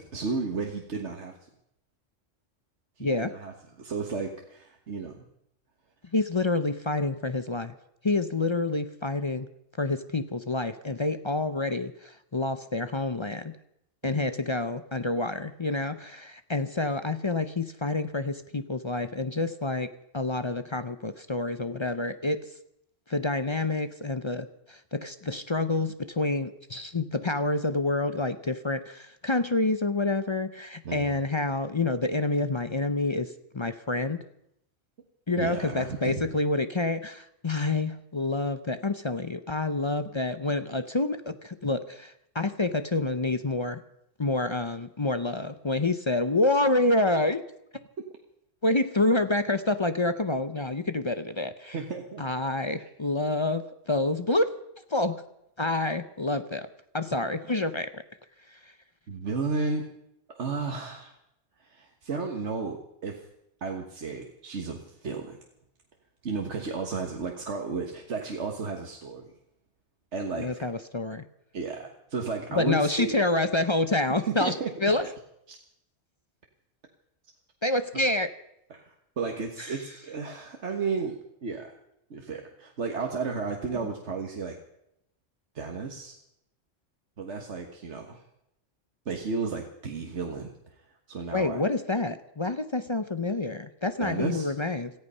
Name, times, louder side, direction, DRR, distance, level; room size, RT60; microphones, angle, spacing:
voice 1, 0.1-1.3 3.0-3.5 3.8-5.2 14.0-14.2 30.8-31.2 35.4-36.3 51.7-52.2 57.1-57.2 59.1-59.9 60.3-61.1 61.6-63.3 63.6-65.4 66.2-69.3 70.1-70.6 71.5-73.2 74.1-74.7 75.5-75.6 78.7-81.7 82.1-84.6 85.5-86.2 87.2-88.2 89.0-91.6 94.0-94.5, right 4 dB, 65° right, 2 dB, 1.7 m, -33 dB
voice 2, 3.0-3.3 6.1-7.7 8.0-9.5 9.8-13.5 14.0-22.5 23.1-34.2 35.3-43.8 44.2-47.4 48.6-51.8 52.2-54.5 54.9-55.2 55.6-56.7 56.9-58.0 58.5-58.6 70.4-71.2 72.5-74.5 74.8-75.1 77.6-78.3 79.6-79.8 91.3-94.9, left 2 dB, 30° left, 10 dB, 0.5 m, -28 dB
18.0 x 14.0 x 5.5 m, 0.79 s
omnidirectional pair, 1.3 m